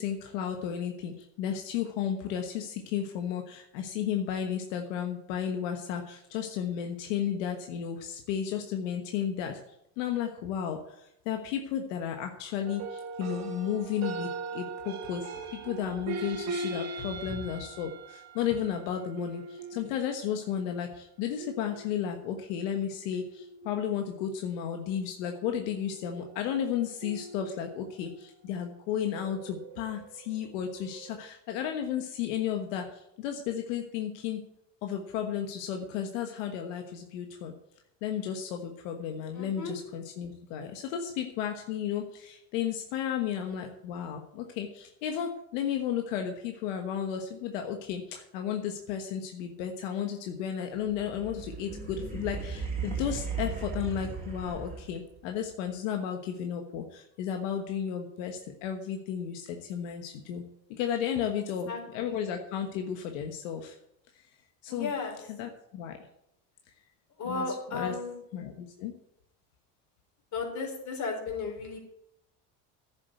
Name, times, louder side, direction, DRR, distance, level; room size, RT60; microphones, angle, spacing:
voice 1, 0.0-9.6 10.0-15.3 15.5-34.4 34.8-37.5 38.0-60.4 60.7-63.8 64.6-65.0 65.3-66.0 67.2-68.0 68.3-68.9, left 9 dB, 90° left, 4 dB, 1.3 m, -33 dB
sound 1, 12.7-20.4 21.4-22.2 23.2-24.2 25.4-28.3 29.1-30.5 30.8-31.3, right 3 dB, 45° right, 2.1 m, -41 dB
voice 2, 39.3-39.7 61.7-62.2 64.7-65.2 67.2-68.2 70.3-71.8, left 4 dB, 50° left, 1 dB, 4.5 m, -34 dB
sound 2, 50.9-55.1, right 4 dB, 25° right, 4.0 m, -36 dB
10.5 x 7.3 x 8.3 m, 0.80 s
supercardioid pair, 110°, 38 cm